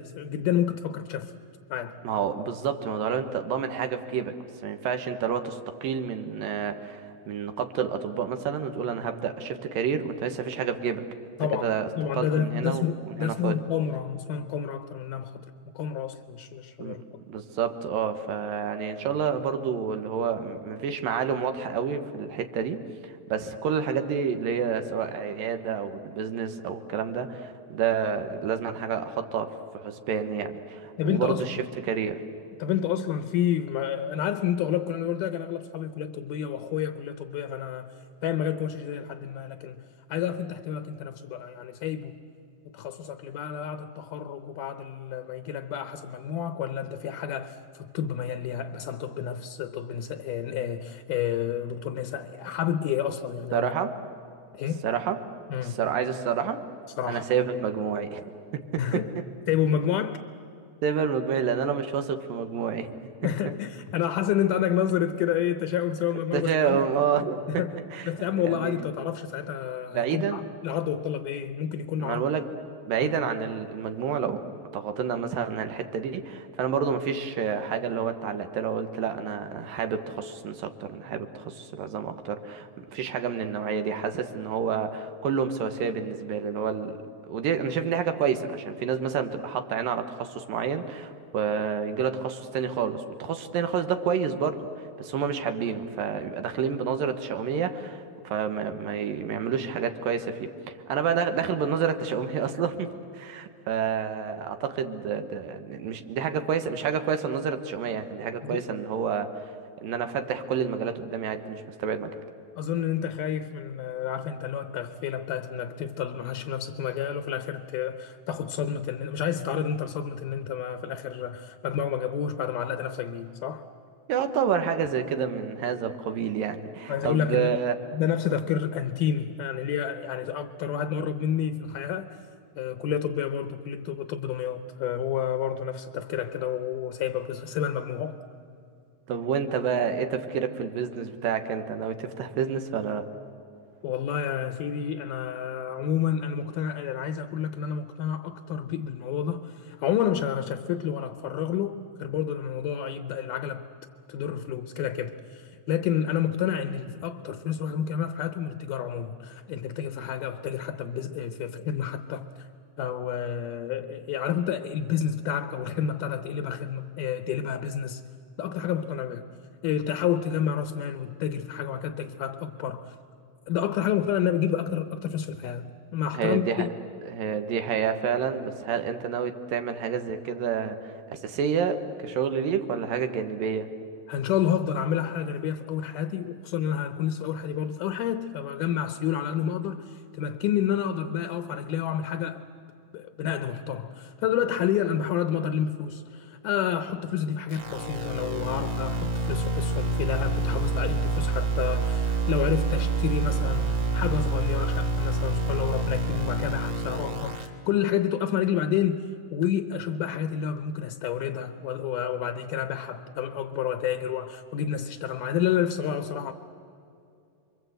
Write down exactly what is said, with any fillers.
جدا ممكن تفكر تشفت عادي. ما هو بالظبط، ما هو لو انت ضامن حاجه في جيبك، بس ما ينفعش انت لو تستقيل من آه، من نقابه الاطباء مثلا وتقول انا هبدا شيفت كارير وانت لسه مفيش حاجه في جيبك، انت طبعا كده طبعا ده استقلت ده من ده هنا اسمه ومن ده هنا اسمه فاضي. مقامرة، اسمها مقامرة أكتر منها مخاطرة، مقامرة أصلا مش مش مش مخاطرة. بالظبط اه، فيعني ان شاء الله برضو اللي هو مفيش معالم واضحه قوي في الحته دي، بس كل الحاجات دي اللي هي سواء عياده او بيزنس او الكلام ده، ده لازم حاجه احطها في حسباني يعني. طب أنت وبرضو أصلا الشيفت كارير. طب أنت أصلا في ما... أنا عارف إن أنتوا أغلبكم، أنا قلت لك أنا أغلب صحابي كليات طبية وأخويا كلية طبية، فأنا فاهم مجالكم ماشي إزاي لحد ما، لكن عايز أعرف أنت اهتمامك أنت نفسه بقى، يعني سايبه تخصصك لبقى بعد التخرج وبعد ال- ما يجي لك بقى حسب مجموعك، ولا أنت في حاجة في الطب ميال ليها، مثلا طب نفس، طب نساء، آه، آه، آه، دكتور نساء، حابب إيه أصلا يعني؟ الصراحه إيه؟ الصراحه الصراحه عايز الصراحه، انا صراحة سايب مجموعي. تايبه بمجموعك. سايب مجموعي لان انا مش واثق في مجموعي. انا حاسس ان انت عندك نظره كده ايه تشاؤم سواء مجموعه، بس يا عم تشاؤم اه. بس يا عم والله عادي، انت ما يعني تعرفش ساعتها هيكون بعيدا، العرض والطلب ايه، ممكن يكون ما انا بقول عرض. لك بعيدا عن المجموع، لو تخاطبنا مثلا عن الحته دي، فانا برضو مفيش حاجه اللي هو اتعلقت لها وقلت لا انا حابب تخصص النساء اكتر، انا حابب تخصص العظام اكتر، مفيش حاجه من النوعيه دي. حاسس ان هو كلهم سواسيه بالنسبه لي، اللي هو ال... ودي انا شايف ان دي حاجه كويسه، عشان في ناس مثلا بتبقى حاطه عينها على تخصص معين ويجي لها تخصص تاني خالص، والتخصص التاني خالص ده كويس برضو، بس هما مش حابينه، فيبقى داخلين بنظره تشاؤميه، فما ما ي- ما يعملوش حاجات كويسه فيه. انا بقى داخل داخل بالنظره التشاؤميه اصلا. فاعتقد ده- مش دي حاجه كويسه، مش حاجه كويسه النظره التشاؤميه يعني، دي حاجه كويسه ان هو ان انا فاتح كل المجالات قدامي عادي، مش مستبعد مجال. اظن ان انت خايف من، عارف انت اللي هو التغفيله بتاعت انك تفضل محشي نفسك في مجال وفي الاخر ت- تاخد صدمه، ان مش عايز تتعرض انت لصدمه ان انت ما في الاخر مجموعه ما جابوش بعد ما علقت نفسك بيه، صح؟ يعتبر حاجه زي كده من هذا القبيل يعني. عايز اقول طب لك ان ده نفس تفكير انتيمي، يعني ليه يعني اكتر واحد مقرب مني في الحياه، آه، كليه طبيه برضه، كليه طب طب دمياط، آه، هو برضه نفس تفكيرك كده وسايبك سايبها المجموع. طب وانت بقى ايه تفكيرك في البيزنس بتاعك؟ انت ناوي تفتح بيزنس ولا لا؟ والله يا سيدي انا عموما انا مقتنع، انا عايز اقول لك ان انا مقتنع اكتر بيه بالموضوع ده. عموما انا مش هشفت له ولا اتفرغ له غير برضه لما الموضوع يبدا العجله تدر فلوس كده كده. لكن انا مقتنع ان اكتر فلوس الواحد ممكن يعملها في حياته من التجاره عموما، انك تاجر في حاجه او تاجر حتى في بز... في في خدمه حتى، او آه، عارف انت البيزنس بتاعك او الخدمه بتاعتك تقلبها خدمه، آه، تقلبها بيزنس، ده اكتر حاجه مقتنع بيها. آه، تحاول تجمع راس مال وتتاجر في حاجه وبعد كده تتاجر في حاجات اكبر، ده اكتر حاجه مقتنع انها بتجيب اكتر اكتر فلوس في الحياه مع هي احترامي دي ح... ليه. هي دي حقيقة فعلا، بس هل انت ناوي تعمل حاجة زي كده أساسية كشغل ليك ولا حاجة جانبية؟ ان شاء الله هفضل اعملها حاجه جانبيه في اول حياتي، وخصوصا ان انا هكون لسه في اول حياتي برضه في اول حياتي، فبجمع سيوله على قد ما اقدر تمكنني ان انا اقدر بقى اقف على رجلي واعمل حاجه ب- بنقد محترم. فانا دلوقتي حاليا انا بحاول على قد ما اقدر الم فلوس، آه، احط فلوسي دي في حاجات بسيطه، لو هعرف احط فلوس في اسهم في ذهب بتحافظ على قيمه الفلوس، حتى لو عرفت اشتري مثلا حاجه صغيره شقه مثلا صغيره لو ربنا يكرمني وبعد كده أبيعها بسعرها، كل الحاجات دي توقفنا على رجلي بعدين، واشوف بقى حاجات اللي هو ممكن استوردها و- و- وبعد كده ابيعها بثمن اكبر وتاجر و- واجيب ناس تشتغل معايا، ده اللي انا نفسي أعمله بصراحه.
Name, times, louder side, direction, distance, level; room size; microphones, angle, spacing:
voice 1, 0.0-1.3 1.7-2.0 11.4-15.5 15.7-17.2 31.0-31.4 32.6-37.9 38.2-39.8 40.1-42.2 42.7-53.7 54.6-54.8 55.5-55.8 57.0-57.3 58.8-59.1 59.5-60.2 63.2-66.8 67.5-67.7 68.1-72.3 73.0-73.2 108.4-108.6 112.6-123.6 126.9-127.5 127.9-132.2 132.6-138.2 143.8-153.7 154.1-162.5 162.8-168.0 168.4-169.3 169.6-173.0 173.5-176.7 184.1-192.4 192.9-216.3, left 9 dB, 75° left, 2.2 m, -29 dB
voice 2, 2.0-11.1 11.6-13.6 16.8-17.0 17.3-31.6 31.8-32.2 53.5-54.0 54.8-55.3 55.6-56.6 57.1-58.2 58.5-58.8 60.8-63.3 66.3-67.6 67.9-68.1 68.4-68.8 69.9-70.4 72.0-72.5 72.9-74.5 74.7-87.0 87.3-94.7 95.0-109.3 109.8-112.2 124.1-127.7 139.1-143.1 176.1-176.7 177.1-183.7, right 7 dB, 75° right, 2.8 m, -29 dB
sound 1, 197.5-207.5, right 3 dB, 40° right, 3.4 m, -27 dB
29.0 x 23.5 x 8.0 m
omnidirectional pair, 4.1 m